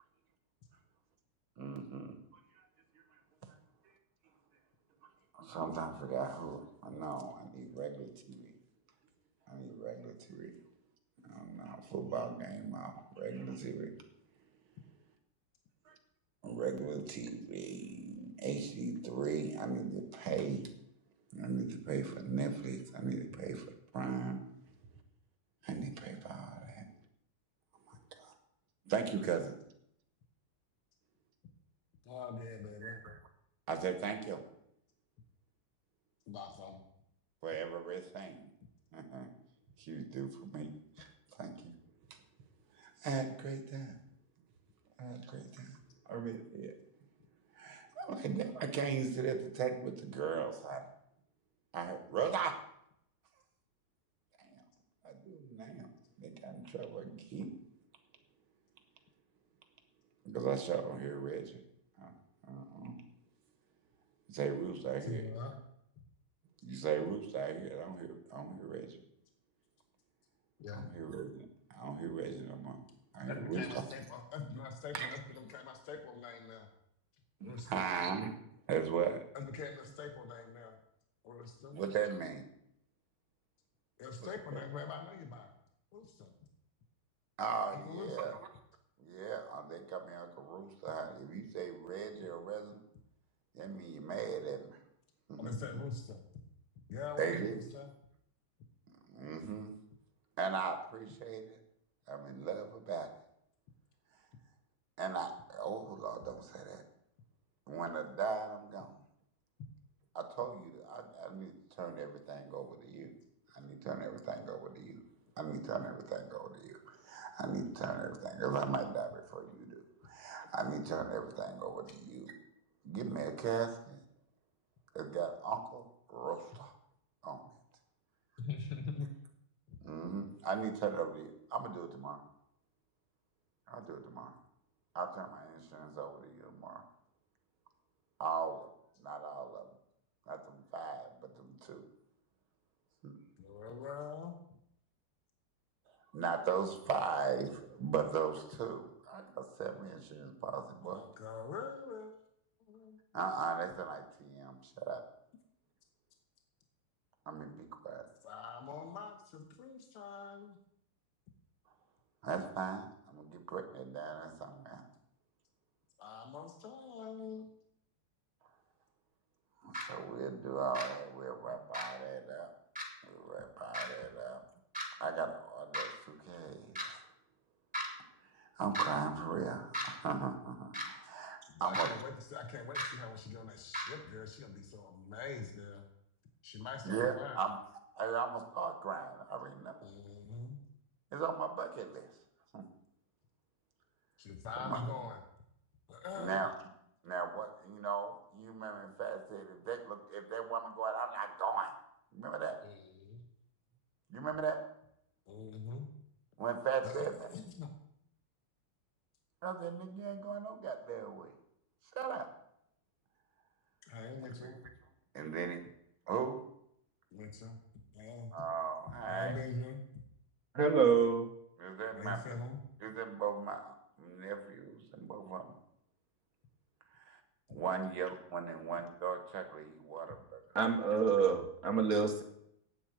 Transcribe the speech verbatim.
Mm-hmm. Sometimes I forgot who. I know. I need regular T V. I need regular T V. I don't know. Football game out. Regular T V. Regular T V. H D three. I need to pay. I need to pay for Netflix. I need to pay for Prime. I need to pay for all that. Oh my God. Thank you, cousin. Oh, yeah, baby. I said thank you. Awesome. For everything you do for me. Thank you. I had a great time. I had a great time. I really did. I can't sit at the table with the girls. I, I Rosa. Damn, I do now. They got in trouble again. Because I shot on here, Reggie. Uh, uh-uh. Say Roost out here. You say Roost out here. I don't hear. I don't hear Reggie. Yeah. I don't hear Reggie. I don't hear Reggie no more. I hear Roost. My staple. That's my staple. That's became my staple name now. Ah, that's what. That became a staple name now. What that mean? It's a staple name. Everybody know you by Rooster. Oh yeah, yeah. They call me Uncle Rooster. If you say Reggie or Resin, that mean you mad at me. They say Rooster. Yeah, Rooster. Mm-hmm. And I appreciate it. I'm in love about it. And I, oh Lord, don't say that. When I die, I'm gone. I told you that I, I need to turn everything over to you. I need to turn everything over to you. I need to turn everything over to you. I need to turn everything, because I might die before you do. I need to turn everything over to you. Give me a casket. It's got Uncle Rooster on it. mm-hmm. I need to turn it over to you. I'm going to do it tomorrow. I'll do it tomorrow. I'll turn my insurance over to you tomorrow. All of them. Not all of them. Not them five, but them two. Well, not those five, but those two. I got seven insurance policy, boy. Uh-uh, that's like T M. Shut up. I mean, be quiet. Five more months of please time. That's fine. I'm going to get pregnant down there somewhere. Five months time. So we'll do all that. We'll wrap all that up. We'll wrap all that up. I got to order that suitcase. I'm crying for real. I can't wait to see. I can't wait to see how when she get on that ship, girl. She gonna be so amazed, girl. She might start yeah, crying. I'm, I, I'm gonna start crying. I already know. Mm-hmm. It's on my bucket list. She's finally going. Now, now what? You know, you remember in fact said if they look, if they want to go out, I'm not going. Remember that? Mm-hmm. You remember that? Mm-hmm. When Fat said that. I said, nigga, you ain't going no goddamn way. Shut up. I ain't with you. And then he, who? With you. Yeah. Oh, hi. Hello. Is that my, is that both my nephews and both of them? One yellow one and one dark chocolate Whataburger. I'm uh, I'm a little,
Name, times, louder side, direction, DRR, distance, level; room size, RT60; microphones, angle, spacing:
voice 1, 1.6-2.2 2.9-3.0 5.3-8.5 9.5-10.5 11.2-13.9 15.9-16.0 16.4-20.7 21.3-23.7 23.9-24.4 25.6-26.9 27.9-28.3 28.9-29.6 32.8-33.2 33.7-34.4 37.4-38.5 38.9-39.3 39.8-40.7 41.0-41.5 42.1-42.2 42.7-43.9 45.0-45.8 46.1-46.7 47.5-50.9 51.7-52.6 54.4-54.6 55.0-55.9 56.2-57.5 60.3-61.6 62.0-62.1 62.4-63.0 64.3-65.3 66.6-69.0 70.7-72.8 73.1-73.6 74.9-75.1 77.4-78.3 78.7-79.2 81.7-82.5 84.5-84.6 87.4-88.5 89.0-92.8 93.5-94.8 95.3-95.6 97.2-97.6 98.9-99.7 100.4-101.6 102.1-103.1 105.0-106.8 107.7-109.0 110.2-113.1 113.5-115.0 115.4-122.3 122.8-124.0 125.0-126.7 127.2-127.4 129.8-132.2 133.7-134.3 135.0-136.8 138.2-138.7 139.0-139.6 140.3-141.8 143.0-143.1 146.1-151.0 153.1-155.0 157.3-158.0 162.2-164.9 169.6-172.5 173.0-174.4 175.0-177.0 178.3-181.9 186.8-187.6 188.0-189.9 191.1-192.1 192.5-192.6 194.6-194.8 196.2-196.5 197.0-201.7 202.1-202.6 204.1-204.6 206.4-207.1 209.4-211.3 212.0-212.3 214.4-214.6 215.1-215.6 216.1-216.4 218.3-219.4 221.6-222.2 222.8-225.5 226.9-227.1 227.5-230.4, right 6 dB, 70° right, 7 dB, 2.2 m, -39 dB
voice 2, 32.0-33.2 36.3-36.8 65.0-65.6 70.6-70.9 73.3-76.7 77.4-77.8 79.3-80.8 81.2-81.8 84.0-85.5 85.9-86.4 87.7-88.4 95.4-96.2 96.9-97.9 128.4-129.1 129.7-129.8 143.4-144.4 150.8-152.1 152.7-153.0 158.2-160.6 166.0-167.5 181.5-185.9 186.4-187.5 189.8-190.6 194.2-195.2 195.9-196.5 202.6-203.3 205.3-205.9 206.8-207.7 213.8-214.6 217.1-217.6 217.9-218.3 219.1-219.8 221.9-222.6, left 5 dB, 85° left, 6 dB, 2.0 m, -44 dB
sound 1, 169.7-169.8 170.7-170.9 171.7-171.9 172.8-172.9 173.7-173.9 174.7-174.9 175.7-175.9 176.8-176.9 177.7-177.9 178.7-178.9 179.7-179.9 180.7-180.9 181.7-181.9 182.7-182.9 183.7-183.9, equal, 5° right, 2.2 m, -36 dB
voice 3, 220.5-221.3 230.5-232.2, right 6 dB, 45° right, 6 dB, 1.5 m, -28 dB
8.6 x 8.5 x 9.0 m, 0.73 s
omnidirectional pair, 2.4 m